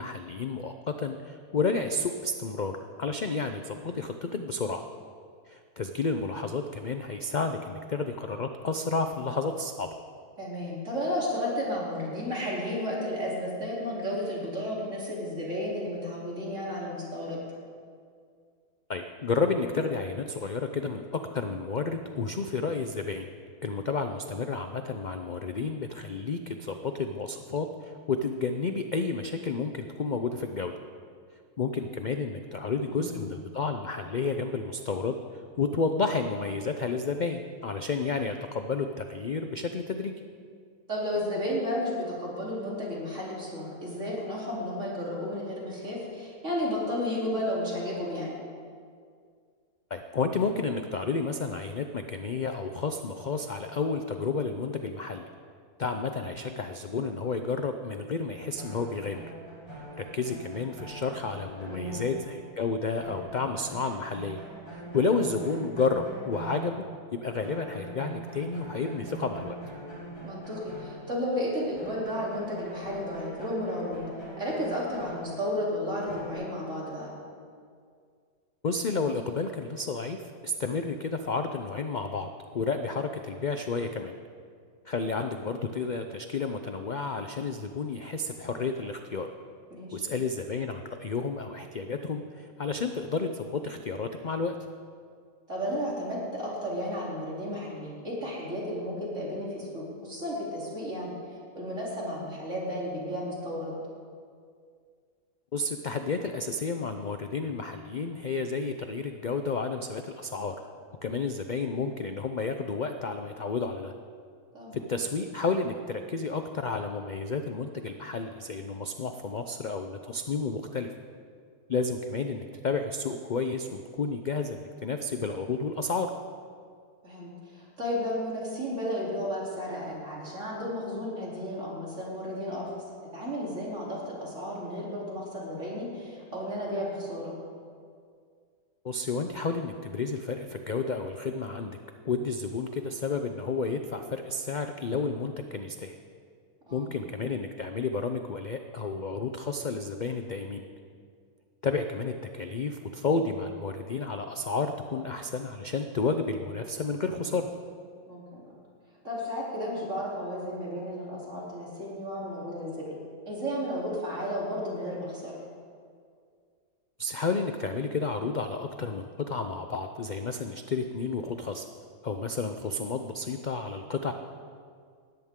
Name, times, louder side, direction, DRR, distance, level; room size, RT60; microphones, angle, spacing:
voice 1, 0.0-2.7 3.0-4.8 5.5-9.9 18.9-23.3 23.6-30.7 31.6-40.1 49.9-55.2 55.8-59.2 60.0-64.4 64.7-66.8 67.1-69.6 78.6-84.1 84.8-89.3 89.9-94.5 105.5-110.6 111.0-113.9 114.7-120.9 121.7-126.1 138.8-141.8 142.1-145.9 146.7-150.6 151.6-157.5 167.0-171.6 172.0-174.1, left 4 dB, 70° left, 7 dB, 0.4 m, -31 dB
voice 2, 10.4-17.4 32.8-33.4 40.9-48.3 61.7-62.1 70.2-74.0 74.4-77.1 89.7-90.0 95.5-101.1 101.6-103.7 114.5-114.8 127.0-132.7 133.1-137.3 146.7-147.0 158.1-158.5 159.0-163.0 163.3-165.3, equal, 50° right, -5 dB, 3.7 m, -33 dB
sound 1, 58.6-62.7 63.0-67.1 67.4-71.5 71.8-76.3, right 2 dB, 20° left, 4.5 m, -43 dB
19.5 x 13.5 x 3.7 m, 2.1 s
omnidirectional pair, 1.6 m